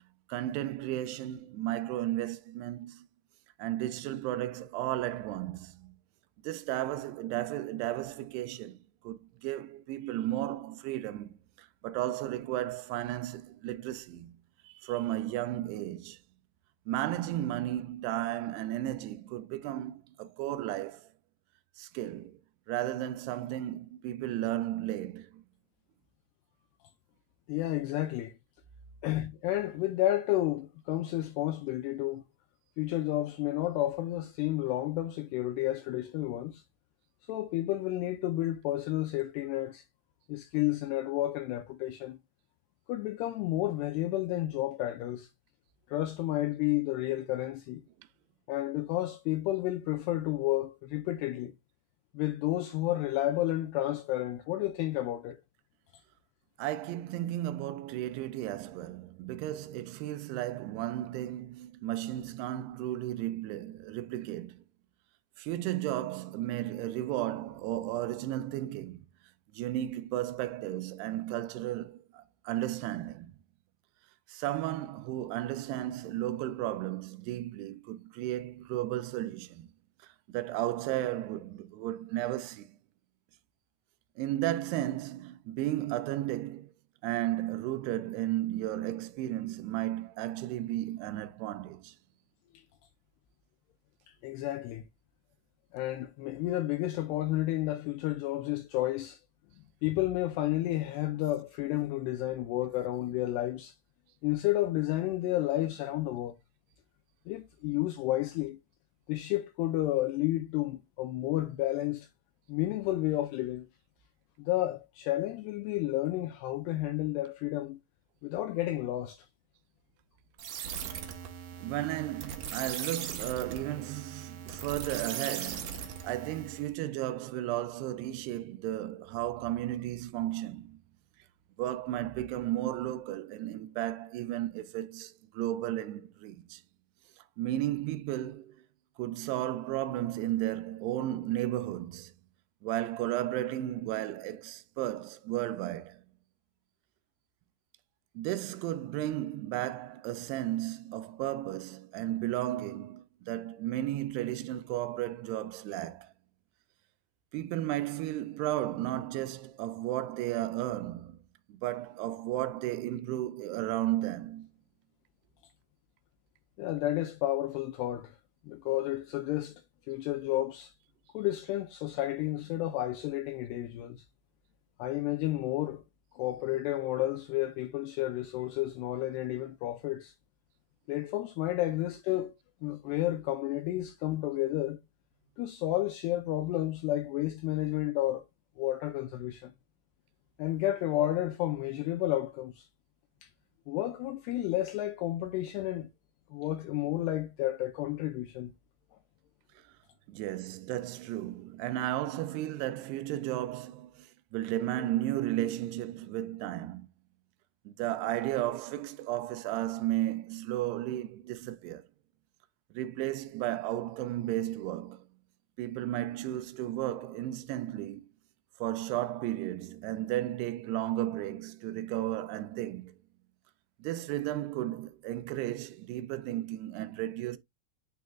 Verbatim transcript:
content creation, micro investments, and digital products all at once. This diversi- diver- diversification could give people more freedom but also required finance literacy from a young age. Managing money, time, and energy could become a core life skill rather than something people learn late. Yeah, exactly. And with that uh, comes responsibility too. Future jobs may not offer the same long term security as traditional ones, so people will need to build personal safety nets, skills, network, and reputation could become more valuable than job titles. Trust might be the real currency, and because people will prefer to work repeatedly with those who are reliable and transparent. What do you think about it? I keep thinking about creativity as well because it feels like one thing machines can't truly repli- replicate. Future jobs may reward o- original thinking, unique perspectives, and cultural understanding. Someone who understands local problems deeply could create global solutions that outside would, would never see. In that sense, being authentic and rooted in your experience might actually be an advantage. Exactly. And maybe the biggest opportunity in the future jobs is choice. People may finally have the freedom to design work around their lives instead of designing their lives around the work. If used wisely, the shift could uh, lead to a more balanced, meaningful way of living. The challenge will be learning how to handle that freedom without getting lost. When I, I look uh, even f- further ahead, I think future jobs will also reshape the how communities function. Work might become more local in impact even if it's global in reach, meaning people could solve problems in their own neighborhoods while collaborating while experts worldwide. This could bring back a sense of purpose and belonging that many traditional corporate jobs lack. People might feel proud not just of what they earn, but of what they improve around them. Yeah, that is powerful thought because it suggests future jobs could strengthen society instead of isolating individuals. I imagine more cooperative models where people share resources, knowledge, and even profits. Platforms might exist uh, where communities come together to solve shared problems like waste management or water conservation and get rewarded for measurable outcomes. Work would feel less like competition and work more like that a contribution. Yes, that's true. And I also feel that future jobs will demand new relationships with time. The idea of fixed office hours may slowly disappear, replaced by outcome based work. People might choose to work instantly for short periods and then take longer breaks to recover and think. This rhythm could encourage deeper thinking and reduce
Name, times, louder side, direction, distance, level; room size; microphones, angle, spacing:
voice 1, 0.3-3.1 3.6-6.0 6.4-8.8 9.0-14.4 14.6-16.2 16.9-21.1 21.8-22.4 22.7-25.4 56.6-64.6 65.4-69.1 69.5-73.3 74.3-79.7 80.0-82.8 84.2-86.7 87.0-92.0 101.2-101.4 121.6-130.8 131.6-136.6 137.2-138.7 139.0-142.1 142.6-146.0 148.2-156.1 157.3-161.2 161.5-164.5 181.6-181.8 200.1-206.9 207.7-211.8 212.7-215.0 215.6-218.1 218.6-222.9 223.8-227.4, right 14 dB, 85° right, 2.6 m, -34 dB
voice 2, 27.5-28.3 29.0-32.2 32.8-36.6 37.3-39.8 40.3-42.2 42.9-45.3 45.9-47.8 48.5-51.5 52.1-55.4 94.2-94.8 95.7-99.2 99.8-103.7 104.2-106.4 107.3-108.6 109.1-112.1 112.5-113.7 114.4-117.8 118.2-119.3 166.6-168.2 168.4-169.6 169.9-170.7 171.1-174.0 174.8-175.8 176.1-180.1 180.9-182.3 182.6-184.8 185.4-188.3 188.6-189.5 190.4-192.7 193.2-193.3 193.7-195.9 196.3-198.5, left 15 dB, 80° left, 2.6 m, -31 dB
sound 1, 120.4-126.7, right 8 dB, 65° right, 2.1 m, -39 dB
9.5 x 4.5 x 2.3 m
omnidirectional pair, 4.8 m